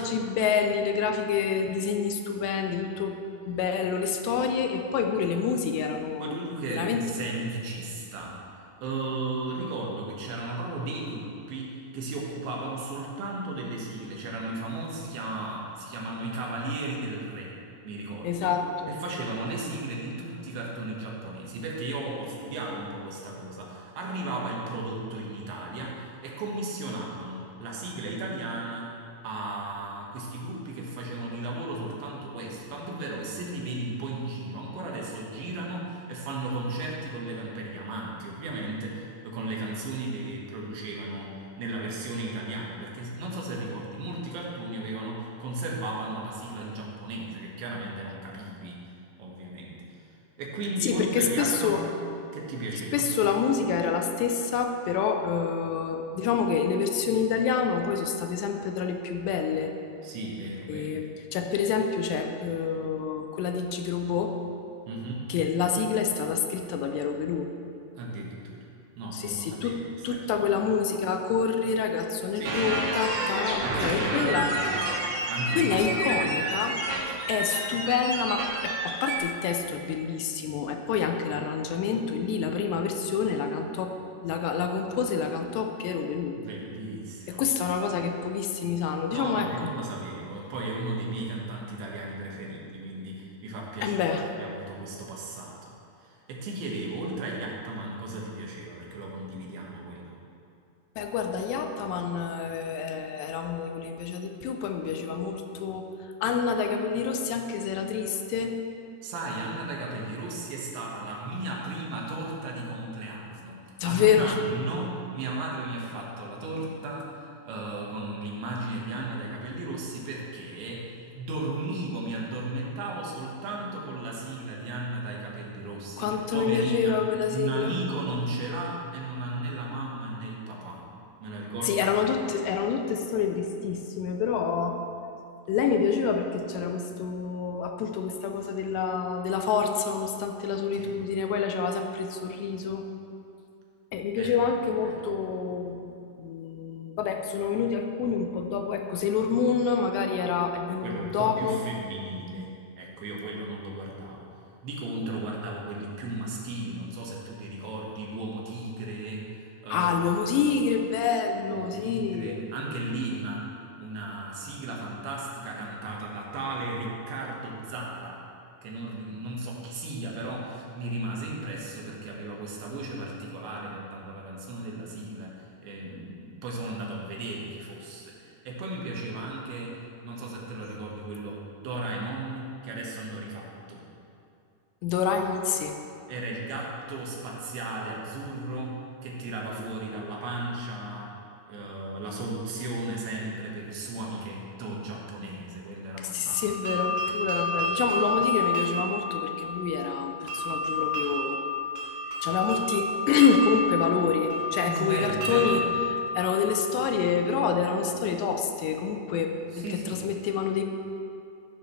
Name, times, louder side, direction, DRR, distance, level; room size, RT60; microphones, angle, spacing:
voice 1, 0.0-3.2 3.5-6.4 6.7-7.0 18.2-18.7 50.8-51.8 52.9-59.7 60.7-64.4 65.3-67.5 69.1-69.8 70.0-74.5 75.5-76.8 77.3-84.0 84.2-86.4 87.3-89.7 93.8-94.2 101.0-105.9 106.2-108.6 113.8-114.4 126.0-127.8 131.6-134.8 135.5-142.9 143.9-145.9 146.2-151.6 159.7-162.4 184.8-185.8 196.0-201.4 202.2-205.7 206.2-210.6, left 6 dB, 85° left, 5 dB, 2.8 m, -27 dB
voice 2, 6.2-8.4 8.8-17.5 17.8-18.6 18.9-29.0 29.2-48.8 49.2-49.8 50.4-52.0 52.3-53.2 60.0-60.9 64.9-65.4 68.0-68.6 69.0-70.2 72.4-72.9 73.6-75.7 76.0-76.7 77.1-77.2 86.4-87.5 89.1-94.0 94.4-95.7 96.0-100.2 109.0-127.0 127.3-130.9 131.2-131.8 140.7-141.0 144.2-144.3 144.8-145.0 150.8-152.5 152.8-154.3 154.6-160.4 161.5-168.2 168.6-175.3 175.6-179.8 180.0-183.8 186.1-191.1 191.5-196.8 204.6-205.8 209.5-210.1, right 2 dB, 90° right, -2 dB, 3.7 m, -35 dB
Untitled Glitch, 72.5-79.2, right 2 dB, 75° right, 3.6 m, -29 dB
sound 1, 196.3-207.1, left 3 dB, 40° right, 0.6 m, -30 dB
12.5 x 10.0 x 3.2 m, 2.5 s
omnidirectional pair, 5.0 m